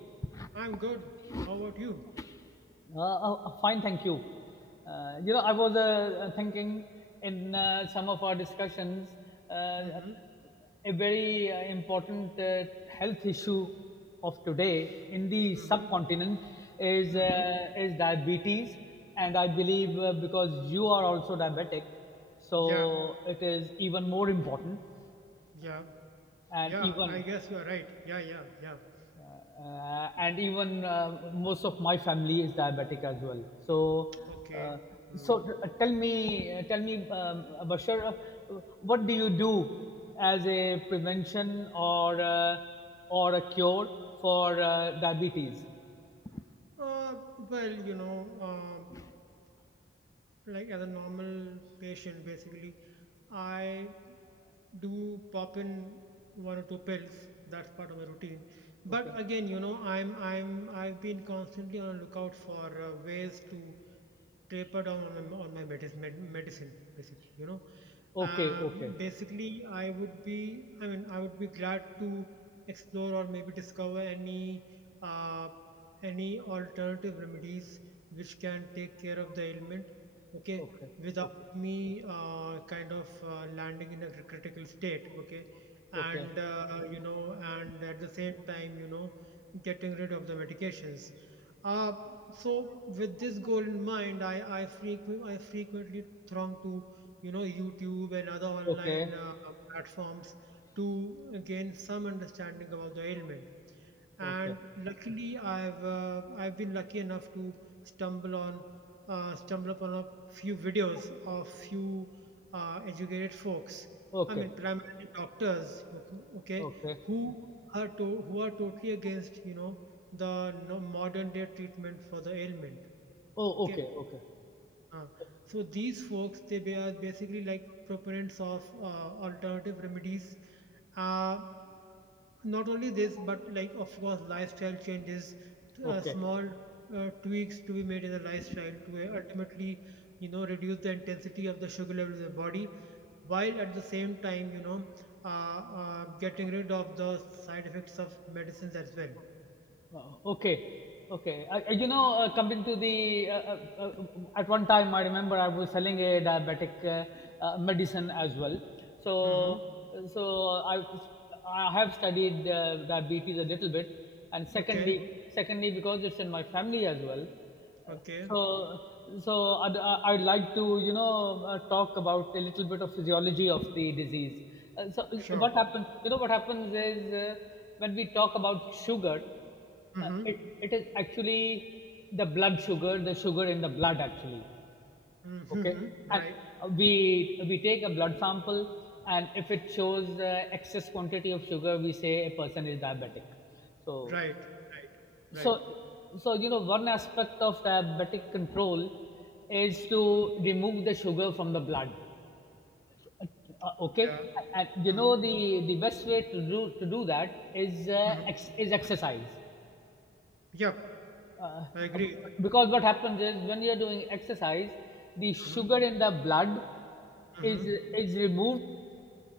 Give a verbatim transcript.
I'm good. How about you? Uh, uh, fine, thank you. Uh, you know, I was uh, thinking in uh, some of our discussions, uh, Mm-hmm. a very uh, important uh, health issue of today in the Mm-hmm. subcontinent is Mm-hmm. uh, is diabetes, and I believe uh, because you are also diabetic, Yeah. so it is even more important. Yeah. And Yeah. I even guess you're right. Yeah. Yeah. Yeah. uh, and even uh, most of my family is diabetic as well. So, uh, Okay. so Mm. t- tell me, uh, tell me, um, Bashar, uh, what do you do as a prevention or uh, or a cure for uh, diabetes? Uh, well, you know, um, like as a normal patient, basically, I do pop in one or two pills. That's part of my routine. But Okay. again, you know, I'm I'm I've been constantly on the lookout for uh, ways to taper down on my, on my medicine, med- medicine, basically. You know, Okay. Okay. um, basically, I would be I mean, I would be glad to explore or maybe discover any uh, any alternative remedies which can take care of the ailment, okay, Okay. Okay. without me uh, kind of uh, landing in a cri- critical state, okay, Okay. and uh, you know, and at the same time, you know, getting rid of the medications. Uh, so with this goal in mind, I I frequent I frequently throng to, you know, YouTube and other online Okay. uh, platforms to gain some understanding about the ailment. Okay. And luckily, I've uh, I've been lucky enough to stumble on uh, stumble upon a few videos of few uh, educated folks. I Okay. mean, primarily doctors, ok- okay, Okay. who are to, who are totally against, you know, the no, modern day treatment for the ailment. Oh, okay. Okay, Okay. uh, so these folks, they be- are basically like proponents of uh, alternative remedies. Uh, Not only this, but like of course, lifestyle changes, uh, Okay. small uh, tweaks to be made in the lifestyle to uh, ultimately, you know, reduce the intensity of the sugar level in the body, while at the same time, you know, uh, uh, getting rid of the side effects of medicines as well. Uh, okay, okay. Uh, uh, you know, uh, coming to the uh, uh, uh, at one time, I remember I was selling a diabetic uh, uh, medicine as well. Mm-hmm. So, so I I have studied uh, diabetes a little bit, and Okay. secondly, secondly because it's in my family as well. Uh, Okay. so, so I'd, I'd like to, you know, uh, talk about a little bit of physiology of the disease. Uh, so, what Sure. happens? You know, what happens is uh, when we talk about sugar, uh, it, Mm-hmm. it is actually the blood sugar, the sugar in the blood actually. Okay, Mm-hmm. and Right. uh, we we take a blood sample, and if it shows uh, excess quantity of sugar, we say a person is diabetic. So Right. Right. so Right. so you know one aspect of diabetic control is to remove the sugar from the blood. Uh, Yeah. okay, and you know Mm-hmm. the the best way to do to do that is uh, Mm-hmm. ex- is exercise. Yep. uh, I agree. because what happens is when you're doing exercise, the sugar Mm-hmm. in the blood is Mm-hmm. is removed,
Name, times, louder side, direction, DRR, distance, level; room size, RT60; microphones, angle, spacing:
voice 1, 0.5-1.1 1.4-2.1 9.8-10.2 15.5-15.9 17.1-17.5 22.6-22.9 25.5-25.9 26.6-28.8 34.3-34.8 35.1-35.4 46.8-48.9 50.5-52.7 53.3-54.1 54.7-56.0 56.3-58.4 58.8-63.8 64.5-67.1 67.4-67.9 68.2-72.3 72.7-74.6 75.0-75.5 76.0-77.8 78.1-79.8 80.3-80.6 81.0-81.3 81.5-85.5 85.9-89.1 89.5-91.1 91.6-96.8 97.2-100.3 100.8-103.5 104.2-107.5 108.0-108.6 109.1-112.1 112.5-113.9 114.3-117.4 117.7-119.8 120.1-122.8 123.7-123.8 124.9-125.1 125.5-130.3 130.9-131.8 132.4-135.3 135.8-136.5 136.9-139.8 140.2-142.7 143.2-144.9 145.2-149.2 159.2-159.6 164.5-165.0 167.9-168.3 175.2-175.5 179.9-180.3 185.2-186.3 194.0-194.9 195.3-195.5 204.0-204.3 204.9-205.2 208.0-208.2 210.5-210.9 211.7-212.2 215.4-215.7 217.3-217.7, right 3 dB, 80° right, 10 dB, 1.0 m, -37 dB
voice 2, 2.9-4.2 4.9-6.8 7.2-9.1 9.5-10.0 10.8-13.7 14.2-18.7 19.2-21.8 22.5-24.8 26.5-27.2 29.2-34.1 34.5-34.8 35.1-38.2 38.5-39.7 40.2-42.6 43.1-43.9 44.2-45.6 48.9-49.0 68.1-68.9 80.6-80.7 85.9-86.3 98.7-99.1 104.2-104.5 114.1-114.4 116.6-117.0 123.4-124.0 135.8-136.1 149.9-150.6 151.1-158.6 159.0-159.6 159.9-160.9 161.4-163.9 164.3-165.0 165.4-167.3 167.9-168.0 168.3-168.8 169.1-174.3 174.8-177.4 177.8-179.2 180.0-180.4 180.6-181.6 182.1-184.4 185.6-185.8 186.1-186.3 186.6-188.7 189.0-193.1 193.9-194.1 195.3-195.6 196.1-198.9 199.5-201.9 203.6-209.3 211.4-211.7 212.4-214.7 215.2-216.6 217.4-218.6, left 2 dB, 20° left, 11 dB, 0.6 m, -30 dB
27.0 x 20.5 x 7.4 m, 2.8 s
head